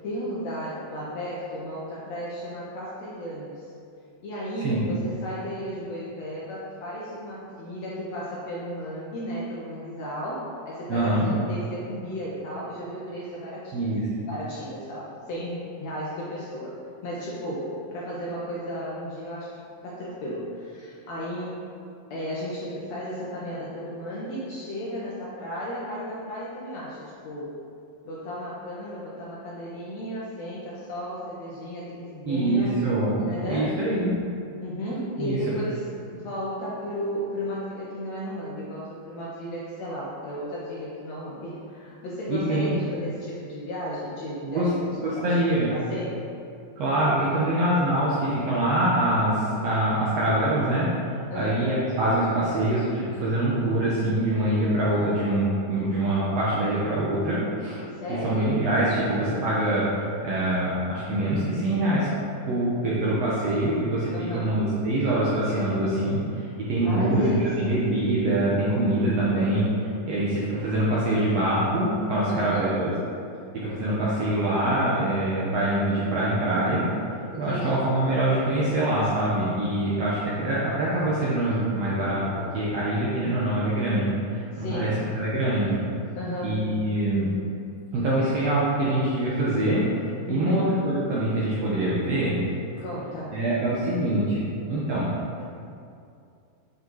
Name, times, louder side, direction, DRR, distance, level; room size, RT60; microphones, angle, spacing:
voice 1, 0.0-3.6 4.2-13.9 14.3-16.8 17.0-21.6 22.1-27.5 28.1-32.8 33.2-33.8 34.6-46.2 47.3-47.5 51.3-51.6 57.9-58.6 64.1-64.6 66.8-67.8 72.3-72.8 77.3-78.0 84.5-85.0 86.2-86.6 90.3-90.7 92.8-93.4, equal, 70° left, -6 dB, 1.7 m, -34 dB
voice 2, 10.9-11.3 13.7-14.1 32.3-33.2 33.5-34.1 35.2-35.4 42.3-42.7 44.4-44.7 45.2-45.7 46.8-49.4 49.6-50.9 51.4-57.8 58.2-59.9 60.2-62.1 62.5-66.2 66.7-67.3 67.6-69.7 70.1-72.9 73.5-76.8 77.4-82.2 82.5-85.8 86.4-87.3 87.9-89.8 90.3-92.4 93.3-95.1, right 1 dB, 70° right, -8 dB, 1.6 m, -24 dB
8.0 x 3.9 x 4.7 m, 2.4 s
omnidirectional pair, 4.0 m